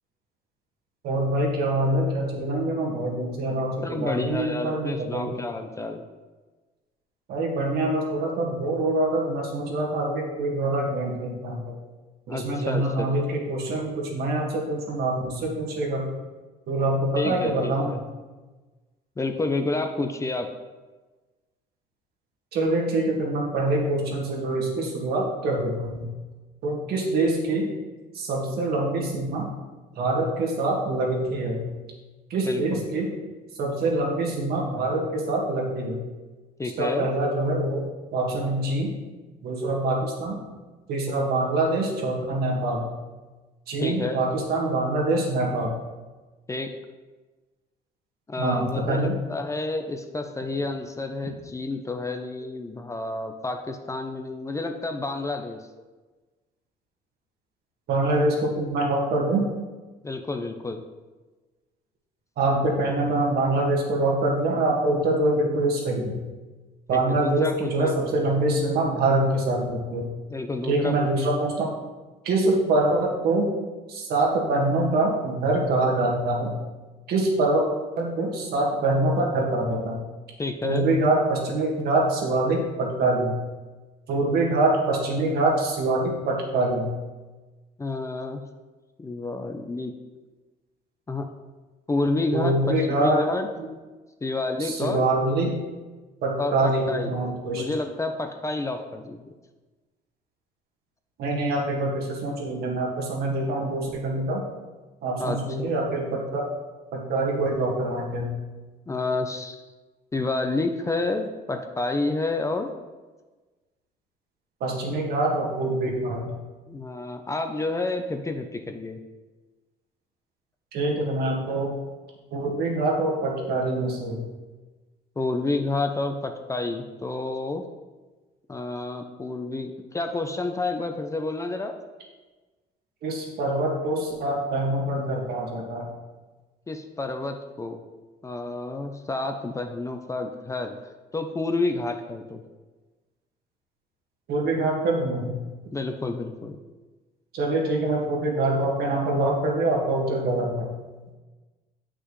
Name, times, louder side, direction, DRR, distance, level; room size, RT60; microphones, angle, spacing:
voice 1, 1.0-5.3 7.3-11.6 12.3-16.1 16.7-17.9 22.5-26.1 26.6-27.7 28.1-29.5 29.9-31.6 32.3-33.1 33.6-35.9 36.8-39.0 39.4-40.4 40.9-42.8 43.7-45.7 48.4-49.2 57.9-59.5 62.4-66.1 66.9-70.1 70.7-71.7 72.2-73.5 73.9-76.5 77.1-77.7 78.0-80.0 80.6-83.3 84.1-86.9 92.3-93.2 93.6-93.7 94.6-95.6 96.2-97.6 101.2-104.4 105.0-106.5 106.9-108.3 114.6-116.3 120.7-121.7 122.3-124.2 133.0-135.9 144.3-145.4 145.6-145.7 147.3-150.7, right 2 dB, 70° right, -2 dB, 1.9 m, -25 dB
voice 2, 3.8-6.0 12.3-13.1 17.2-18.0 19.2-20.5 32.4-32.9 36.6-37.1 43.8-44.2 46.5-46.7 48.3-55.6 60.0-60.8 66.9-68.0 70.3-71.3 80.4-80.9 87.8-88.4 89.0-89.9 91.1-91.3 91.9-93.5 94.2-95.0 96.4-97.1 97.5-99.2 105.2-105.7 108.9-109.7 110.1-112.7 116.7-119.0 125.2-127.7 128.5-131.8 136.7-137.8 138.2-140.8 141.1-142.4 145.7-146.6, left 2 dB, 15° left, 5 dB, 0.6 m, -29 dB
7.9 x 6.1 x 3.2 m, 1.2 s
cardioid pair, 110°, 17 cm